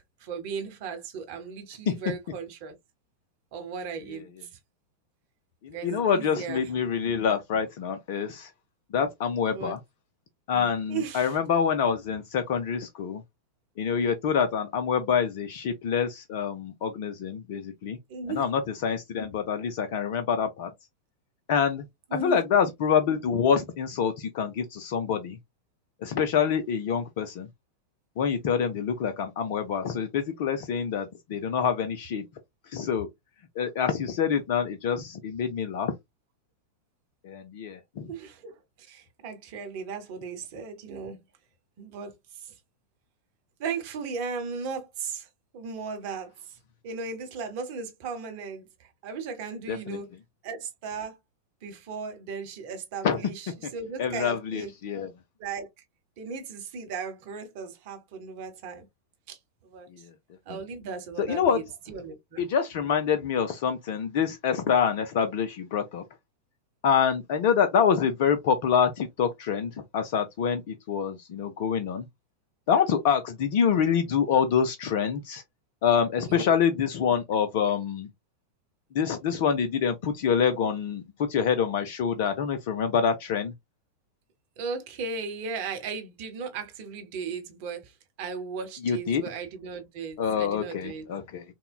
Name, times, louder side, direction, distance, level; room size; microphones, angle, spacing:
voice 1, 0.0-2.7 3.5-4.6 5.7-6.7 9.5-9.8 10.9-11.4 18.1-18.4 22.1-22.4 38.1-41.2 41.8-42.5 43.6-46.6 46.8-50.1 50.4-51.2 51.6-54.7 55.4-55.8 56.2-58.9 59.3-59.9 60.5-62.5 76.3-76.4 84.6-91.1, right 5 dB, 45° right, 0.9 m, -37 dB
voice 2, 5.6-8.5 8.9-9.8 10.5-13.2 13.8-18.0 18.3-20.7 21.5-21.8 22.2-25.4 26.0-27.5 28.2-32.2 32.7-33.1 33.6-35.9 37.2-38.1 49.7-50.0 53.0-53.2 54.0-55.1 59.9-60.0 61.2-61.6 62.4-66.0 66.8-72.1 72.7-75.4 75.8-78.1 78.9-81.0 81.3-83.5 88.8-89.2 90.2-91.4, left 7 dB, 50° left, 0.4 m, -26 dB
3.6 x 2.1 x 2.2 m
figure-of-eight pair, 90°, 0 cm